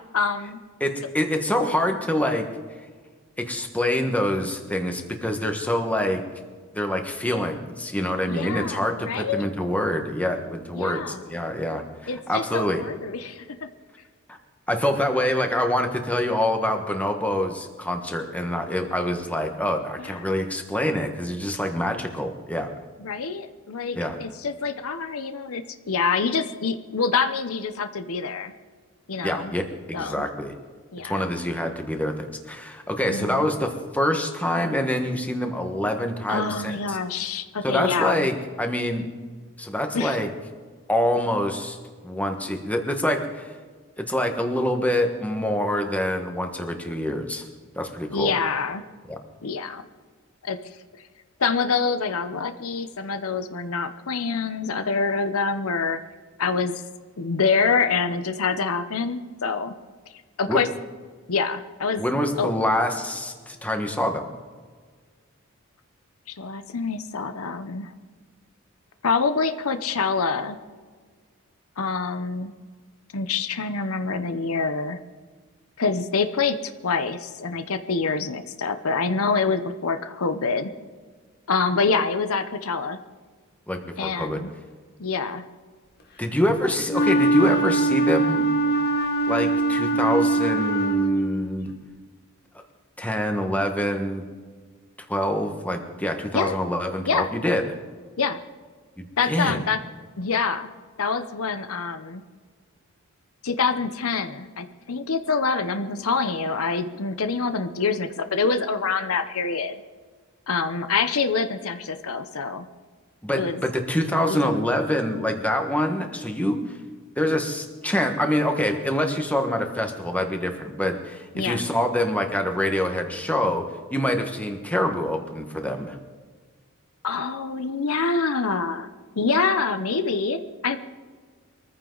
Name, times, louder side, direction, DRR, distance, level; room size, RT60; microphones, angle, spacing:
voice 1, 0.1-0.6 8.3-9.4 10.7-11.2 12.1-13.7 20.0-20.2 23.0-28.5 29.1-29.5 29.9-30.2 30.9-31.3 33.1-33.5 36.3-38.3 39.9-40.2 48.1-48.8 49.4-49.8 50.4-50.6 51.4-56.0 56.4-56.8 57.2-59.7 60.4-60.7 61.3-62.0 62.4-62.5 66.3-67.9 69.0-70.6 71.8-72.5 73.1-75.0 75.8-76.6 76.8-80.7 81.5-83.0 84.0-84.5 85.0-85.4 96.3-96.5 97.1-97.3 98.2-98.4 99.2-99.8 100.2-100.7 101.0-102.2 103.4-109.8 110.5-112.7 113.3-113.6 114.3-114.5 121.3-121.6 127.0-128.9 129.2-130.8, left 4 dB, 80° left, 10 dB, 0.8 m, -26 dB
voice 2, 0.8-2.5 3.4-6.2 6.7-12.8 14.3-14.4 14.7-22.7 23.9-24.2 29.2-30.5 31.1-37.0 37.6-39.1 39.6-40.3 40.9-41.8 42.0-43.5 44.0-47.4 47.7-48.3 49.1-49.2 60.5-60.6 62.0-64.3 83.7-84.4 86.2-88.5 89.3-91.7 93.0-94.2 95.1-97.6 99.0-99.6 113.2-116.8 117.2-123.6 123.9-126.0, left 1 dB, 5° left, 4 dB, 1.4 m, -25 dB
Wind instrument woodwind instrument, 86.9-91.4, right 2 dB, 45° left, 1.8 m, -22 dB
23.0 x 14.5 x 3.9 m, 1.6 s
head